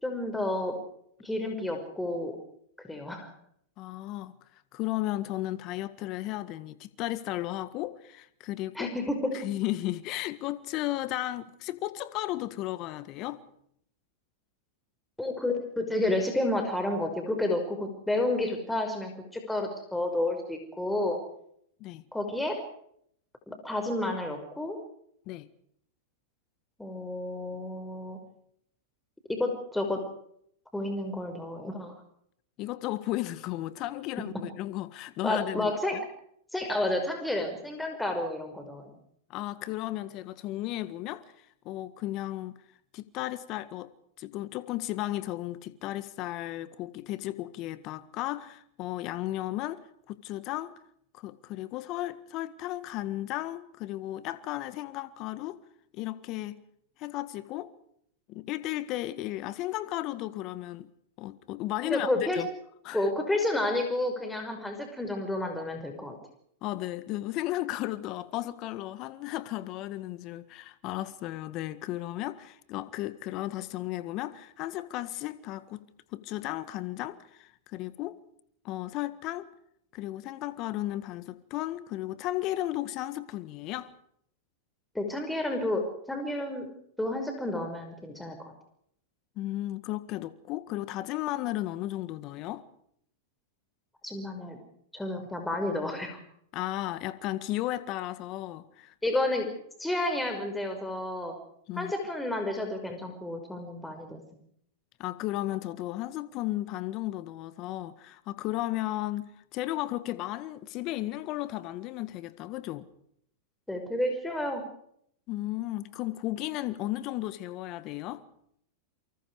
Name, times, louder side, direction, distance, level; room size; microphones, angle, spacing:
voice 1, 0.0-0.7 1.2-2.4 2.8-3.3 8.8-9.3 15.2-21.2 22.1-22.6 23.5-24.8 26.8-28.2 29.3-30.0 30.7-31.9 35.2-36.0 36.5-38.9 61.8-62.4 62.9-66.2 84.9-86.7 87.0-88.5 94.0-94.6 94.9-96.2 99.0-99.5 99.8-101.3 101.8-104.2 113.7-114.6, left 1 dB, 5° left, 5.4 m, -30 dB
voice 2, 3.8-4.3 4.7-8.9 9.3-13.4 21.8-22.0 25.3-25.5 32.6-35.7 39.3-42.5 42.9-43.9 44.2-50.8 51.1-55.6 55.9-56.6 57.0-57.7 58.3-60.9 61.2-62.5 62.8-63.1 66.6-75.8 76.1-78.2 78.6-79.5 79.9-83.9 89.4-92.6 96.5-98.9 101.7-101.9 105.0-112.9 115.3-118.2, left 15 dB, 45° left, 1.7 m, -34 dB
30.0 x 24.5 x 4.9 m
hypercardioid pair, 110°, 0 cm